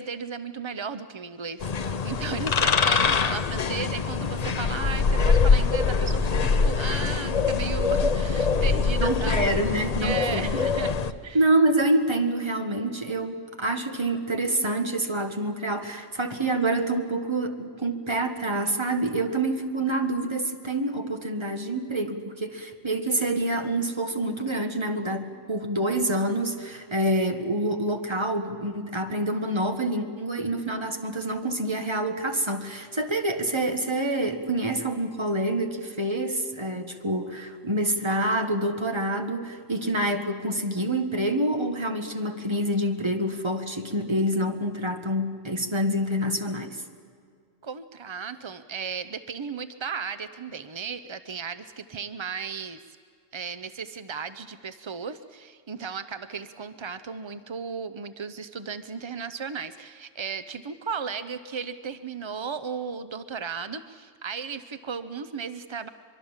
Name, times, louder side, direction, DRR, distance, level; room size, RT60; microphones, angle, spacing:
voice 1, 0.0-9.4 10.0-10.9 11.2-11.5 47.6-52.8 53.3-65.9, right 6 dB, 45° right, 11 dB, 0.3 m, -35 dB
sound 1, 1.6-11.1, left 5 dB, 40° left, 0.6 m, -24 dB
voice 2, 9.0-10.7 11.3-46.8, right 1 dB, 20° right, 5 dB, 1.5 m, -27 dB
23.5 x 23.5 x 7.3 m, 2.1 s
omnidirectional pair, 1.4 m